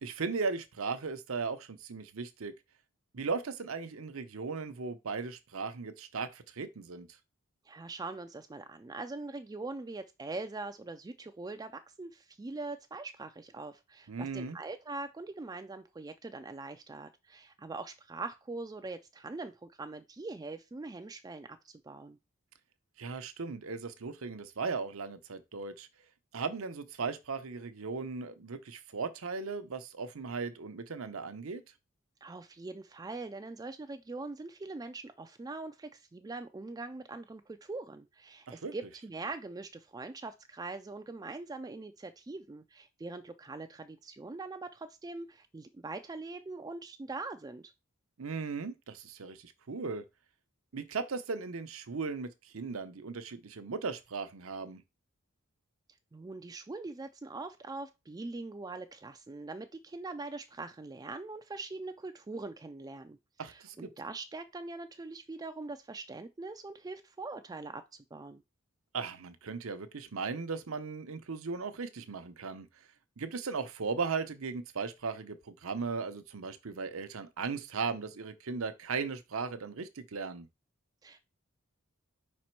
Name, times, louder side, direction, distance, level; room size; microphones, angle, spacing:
voice 1, 0.0-2.5 3.1-7.1 14.1-14.6 23.0-25.9 26.3-31.6 38.5-38.7 48.2-50.0 50.7-54.8 63.4-63.9 68.9-72.7 73.2-80.5, right 4 dB, 80° right, 0.7 m, -37 dB
voice 2, 7.7-22.2 32.2-47.6 56.1-67.8 68.1-68.4 81.0-81.2, right 3 dB, 20° right, 0.3 m, -42 dB
5.1 x 4.2 x 4.5 m
head